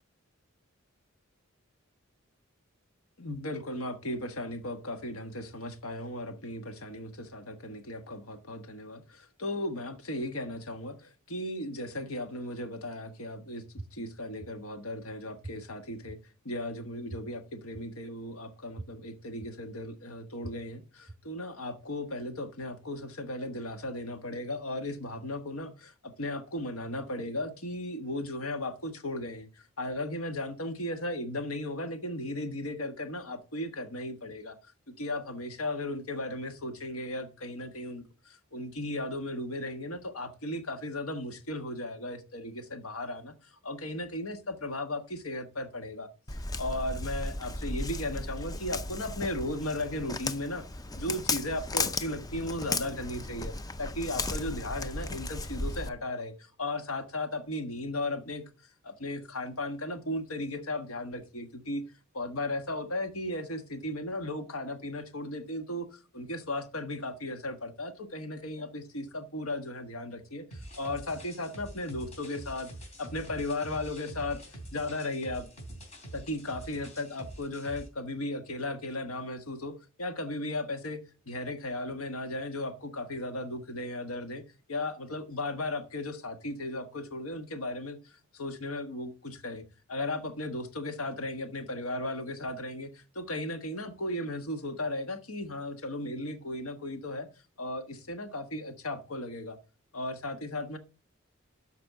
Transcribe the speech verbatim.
बिल्कुल, मैं आपकी परेशानी को अब काफ़ी ढंग से समझ पाया हूँ और अपनी परेशानी मुझसे साझा करने के लिए आपका बहुत-बहुत धन्यवाद। तो मैं आपसे ये कहना चाहूँगा कि जैसा कि आपने मुझे बताया कि आप इस चीज़ का लेकर बहुत दर्द है, जो आपके साथी थे या जो भी जो भी आपके प्रेमी थे, वो आपका मतलब एक तरीके से दिल अ, तोड़ गए हैं। तो ना आपको पहले तो अपने आप को सबसे पहले दिलासा देना पड़ेगा और इस भावना को ना अपने आप को मनाना पड़ेगा कि वो जो है अब आपको छोड़ गए हैं। हालाँकि मैं जानता हूँ कि ऐसा एकदम नहीं होगा, लेकिन धीरे-धीरे कर कर ना आपको ये करना ही पड़ेगा, क्योंकि आप हमेशा अगर उनके बारे में सोचेंगे या कहीं न कहीं उन उनकी ही यादों में डूबे रहेंगे ना, तो आपके लिए काफ़ी ज़्यादा मुश्किल हो जाएगा इस तरीके से बाहर आना और कहीं न कहीं ना इसका प्रभाव आपकी सेहत पर पड़ेगा। और मैं आपसे ये भी कहना चाहूँगा कि आपको ना अपने रोज़मर्रा के रूटीन में ना जो चीज़ें आपको अच्छी लगती हैं, वो ज़्यादा करनी चाहिए, ताकि आपका जो ध्यान है ना इन सब चीज़ों से हटा रहे और साथ-साथ अपनी नींद और अपने अपने खान-पान का ना पूर्ण तरीके से आप ध्यान रखिए, क्योंकि बहुत बार ऐसा होता है कि ऐसी स्थिति में ना लोग खाना-पीना छोड़ देते हैं, तो उनके स्वास्थ्य पर भी काफ़ी असर पड़ता है। तो कहीं न कहीं आप इस चीज़ का पूरा जो है ध्यान रखिए और साथ ही साथ ना अपने दोस्तों के साथ, अपने परिवार वालों के साथ ज़्यादा रहिए आप, ताकि काफ़ी हद तक आपको जो है कभी भी अकेला-अकेला ना महसूस हो या कभी भी आप ऐसे गहरे ख़्यालों में ना जाएँ जो आपको काफ़ी ज़्यादा दुःख दें या दर्द दें, या मतलब बार-बार आपके जो साथी थे जो आपको छोड़ गए उनके बारे में सोचने में वो कुछ करें। अगर आप अपने दोस्तों के साथ रहेंगे, अपने परिवार वालों के साथ रहेंगे, तो कहीं न कहीं ना आपको ये महसूस होता रहेगा कि हाँ, चलो मेरे लिए कोई ना कोई तो है और इससे ना काफ़ी अच्छा आपको लगेगा। और साथ ही साथ में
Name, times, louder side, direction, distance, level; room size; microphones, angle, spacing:
voice 1, 3.2-13.6 13.9-16.2 16.4-34.5 34.9-50.6 51.0-58.4 58.8-61.8 62.1-72.7 73.0-74.4 74.7-75.5 76.1-81.0 81.3-84.4 84.7-97.3 97.6-99.6 99.9-100.8, left 1 dB, 90° left, 1.4 m, -36 dB
Heartbeat Loop, 13.8-13.9 14.4-14.5 15.4-15.5 16.1-16.2 17.1-17.2 17.7-17.8 18.8-18.9 19.4-19.5 20.4-20.5 21.1-21.2, right 2 dB, 10° right, 0.8 m, -40 dB
Walk footsteps, 46.3-55.9, left 3 dB, 20° left, 0.5 m, -35 dB
sound 1, 70.5-77.9, right 1 dB, 35° left, 3.0 m, -45 dB
12.5 x 4.8 x 3.7 m
head